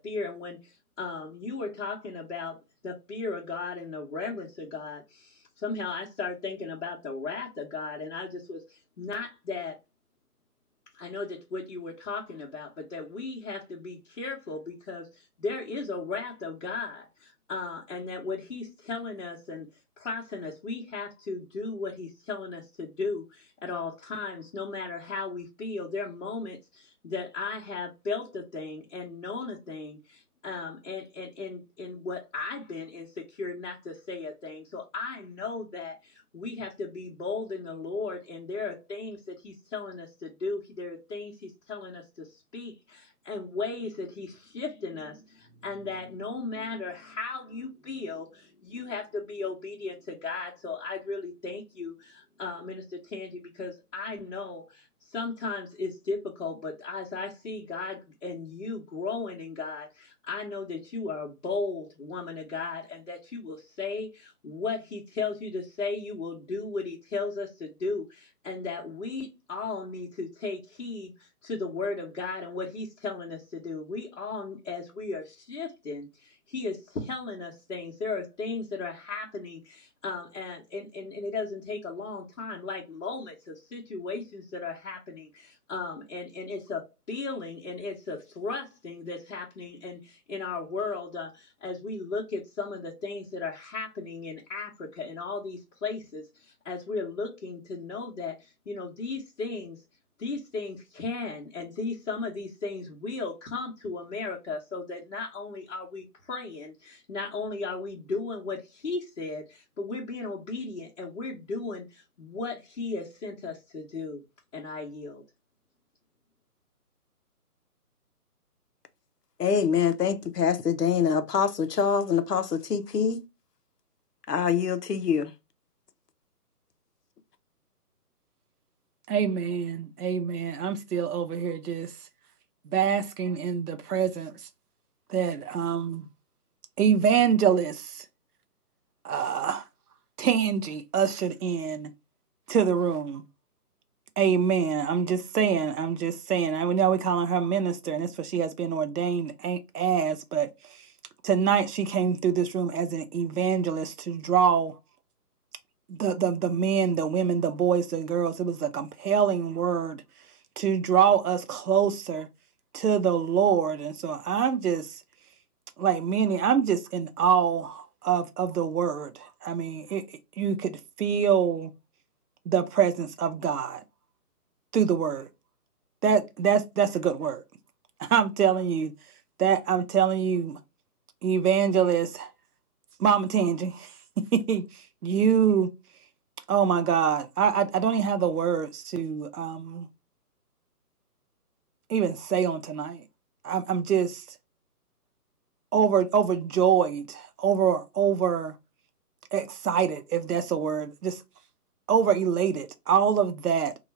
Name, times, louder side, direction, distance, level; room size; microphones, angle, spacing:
voice 1, 0.0-9.8 10.9-19.7 20.0-99.8 100.2-114.2 114.5-115.2, left 3 dB, 50° left, 1.1 m, -36 dB
voice 2, 119.4-123.2 124.3-125.3, left 7 dB, 85° left, 0.7 m, -25 dB
voice 3, 129.1-131.9 132.7-134.3 135.1-136.1 136.8-138.0 139.0-139.6 140.2-141.9 142.5-143.2 144.2-150.5 151.2-154.7 155.9-160.0 160.6-162.3 162.7-165.0 165.8-170.0 170.4-171.7 172.5-173.8 174.7-175.3 176.0-177.4 178.0-178.9 179.4-180.6 181.2-182.3 183.0-183.9 184.2-184.7 185.0-185.7 186.5-189.9 191.9-193.0 193.4-194.2 195.7-198.5 199.3-201.2 201.9-203.7, right 7 dB, 75° right, 0.7 m, -25 dB
2.9 x 2.3 x 4.1 m
figure-of-eight pair, 155°, 47 cm